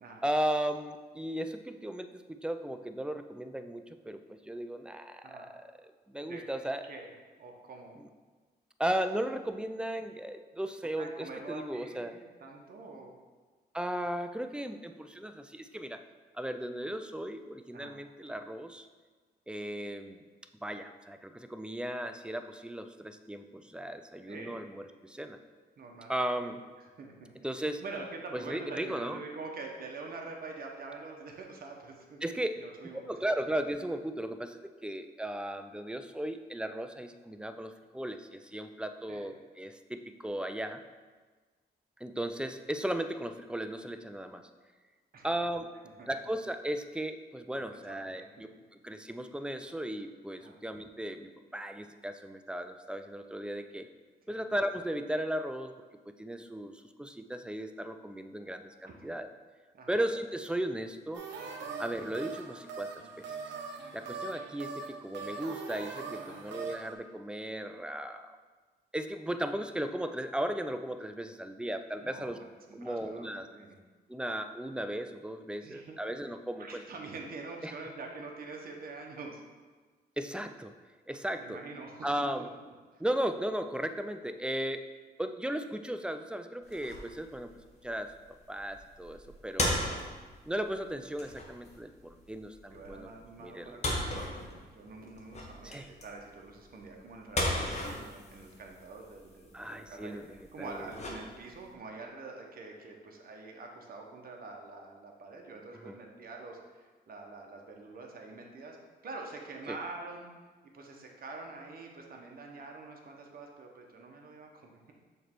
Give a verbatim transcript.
Am, y eso que últimamente he escuchado como que no lo recomiendan mucho, pero, pues, yo digo: "No, me gusta", o ¿De sea, qué? ¿O cómo? mm, ah, no lo recomiendan, eh, no O sé, sea, o es que te ¿comerlo digo, o sea, así tanto o? ah, creo que en en porciones así es que mira, a ver, de donde yo soy, Ajá, originalmente el arroz, em, vaya, o sea, creo que se comía, si era posible, los tres tiempos, o sea, desayuno, okey, almuerzo y cena. normal. Am, entonces, Bueno, que pues tampoco es ri tan rico, ¿no? exagerado, como que dele una arepa y ya ya verás, o sea, pues, Es que, no es lo mismo, no, pues. claro, claro, tienes un buen punto. Lo que pasa es de que, ah, de donde yo soy, el arroz ahí se combinaba con los frijoles y hacía un plato Okey, que es típico allá. Entonces, es solamente con los frijoles, no se le echa nada más. Am, la cosa es que, pues bueno, o sea, interesante. yo crecimos con eso y pues Ajá, últimamente mi papá en este caso me estaba, nos estaba diciendo el otro día de que pues tratáramos de evitar el arroz porque pues tiene su- sus cositas ahí de estarlo comiendo en grandes cantidades. Pero ajá, si te soy honesto, a ver, lo he dicho no sé cuántas veces. La cuestión aquí es de que como me gusta y sé que pues no lo voy a dejar de comer, ah, es que pues tampoco es que lo como tres, ahora ya no lo como tres veces al día, tal vez a no, los pero es como unas razonable. una una vez o dos veces, a veces no como, pues. También tiene opciones, ya que no tiene siete años, Exacto, me exacto. imagino. Am, no, no, no, no, correctamente. Eh, o yo lo escucho, o sea, tú sabes, creo que, pues, es bueno, pues, escuchar a sus papás y todo eso, pero no le he puesto atención exactamente del por qué no es Yo tan la bueno verdad no me consumir el acuerdo arroz. mucho de eso. Yo no no me gustaba Sí. mucho fritar eso, yo los escondía como en refri, en en los calentadores del del de la Ay, sí, casa, los como a vegetales. a en el piso, como ahí alrede que que, pues, ahí acostado contra la la la pared. Yo entonces me Ujú. metía los la la las verduras ahí metidas. Claro, se Sí. quemaron y, pues, se secaron ahí, pues, también dañaron unas cuantas cosas, pero, pues, yo no me lo iba a comer.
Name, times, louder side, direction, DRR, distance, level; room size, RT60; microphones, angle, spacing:
voice 1, 0.2-5.6 6.1-6.8 8.0-8.1 8.8-12.2 13.7-16.0 16.3-18.9 19.5-20.2 20.6-25.4 26.1-26.6 27.4-27.8 28.3-29.2 32.2-32.5 32.9-40.8 42.0-44.4 45.2-45.7 46.1-48.5 48.8-53.9 54.3-55.7 56.1-59.3 59.9-61.2 61.8-63.3 63.9-68.4 68.9-72.4 72.7-73.5 74.1-76.8 77.6-77.7 80.2-80.7 81.1-81.6 82.0-82.5 83.0-84.8 85.2-87.5 87.8-88.1 88.5-89.7 90.5-93.1 93.4-93.8 95.6-95.9 99.5-100.2 100.6-100.9 105.8-106.0 109.7-109.8, right 1 dB, 5° right, 8 dB, 0.3 m, -36 dB
voice 2, 7.4-8.0 11.0-13.1 17.7-17.9 24.3-24.6 25.8-26.1 26.4-26.5 27.0-27.3 27.8-32.2 32.6-33.0 39.1-39.3 45.1-45.3 46.0-46.1 47.5-48.3 50.4-50.6 54.3-54.4 58.8-59.0 59.7-59.9 61.6-61.8 66.2-66.4 72.0-72.3 72.7-73.8 75.6-76.0 76.6-79.4 81.4-82.3 82.9-83.0 92.7-108.8 109.0-110.3 110.7-114.9, right 3 dB, 55° right, 1 dB, 1.0 m, -46 dB
sound 1, 61.1-66.9, right 4 dB, 90° right, 0.7 m, -41 dB
sound 2, 86.6-101.7, left 1 dB, 40° left, 1.1 m, -38 dB
6.5 x 3.2 x 4.5 m, 1.4 s
cardioid pair, 95°, 18 cm